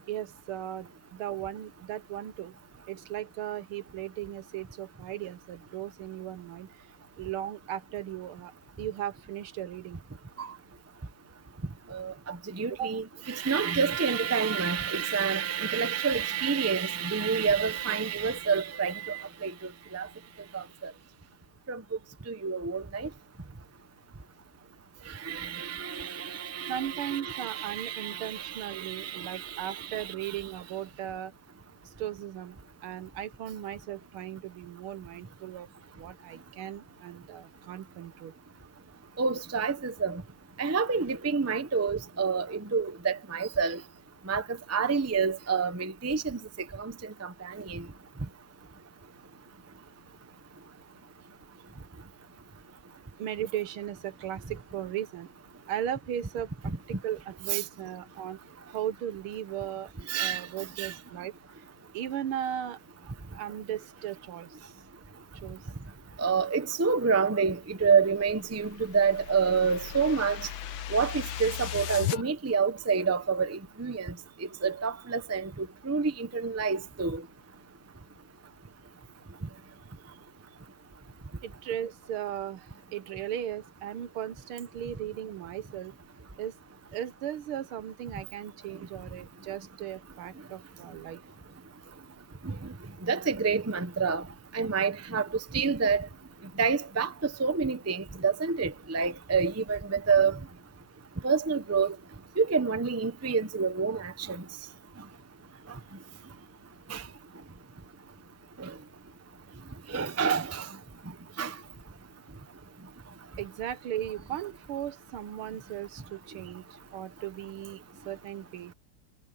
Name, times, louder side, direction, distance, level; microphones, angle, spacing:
voice 1, 0.0-2.6 2.9-6.9 7.2-8.5 8.8-10.0 12.8-13.0 26.7-31.3 31.9-35.7 36.0-38.3 53.2-55.3 55.7-58.4 58.7-59.9 60.2-61.7 61.9-64.7 65.4-65.6 81.4-85.9 86.4-86.5 86.9-91.2 113.4-118.7, right 11 dB, 80° right, 1.8 m, -37 dB
voice 2, 11.9-20.1 20.5-20.9 21.7-21.8 22.3-23.1 25.1-30.4 39.2-40.2 40.6-43.8 44.3-46.4 46.7-47.9 56.6-56.8 57.5-57.6 60.1-60.4 60.8-60.9 66.2-70.5 70.9-74.1 74.4-77.2 92.4-92.7 93.0-94.3 94.5-96.1 96.6-100.4 101.2-102.0 102.4-104.4 106.9-107.1 108.6-108.7 109.9-110.7 111.4-111.6, right 5 dB, 15° right, 0.6 m, -28 dB
sound 1, 68.2-72.2, left 12 dB, 70° left, 1.6 m, -37 dB
omnidirectional pair, 2.3 m